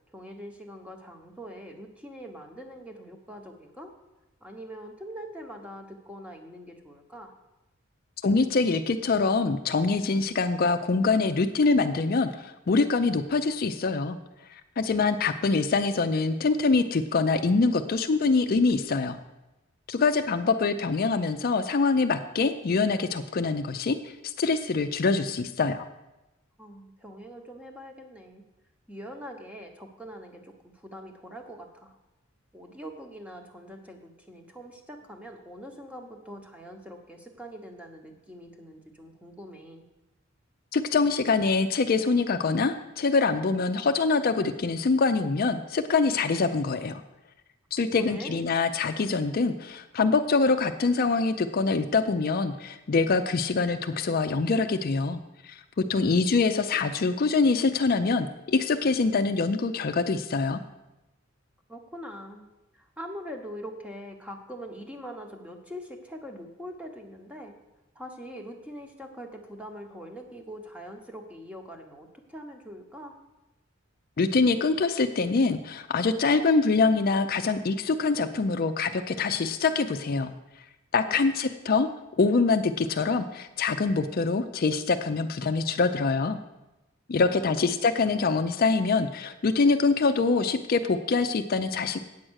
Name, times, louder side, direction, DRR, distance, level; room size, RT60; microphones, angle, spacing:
voice 1, 0.1-3.9 4.4-7.3 26.6-28.4 28.9-31.9 32.5-39.8 48.0-48.4 61.7-62.5 62.7-67.6 67.9-73.2 81.1-81.3, equal, 5° right, 3 dB, 1.0 m, -43 dB
voice 2, 8.2-14.2 14.5-19.2 19.9-25.8 40.7-47.0 47.7-60.6 74.2-80.3 80.9-81.9 82.2-86.4 87.1-92.0, left 4 dB, 45° left, 8 dB, 0.4 m, -24 dB
8.7 x 7.6 x 6.3 m, 1.0 s
head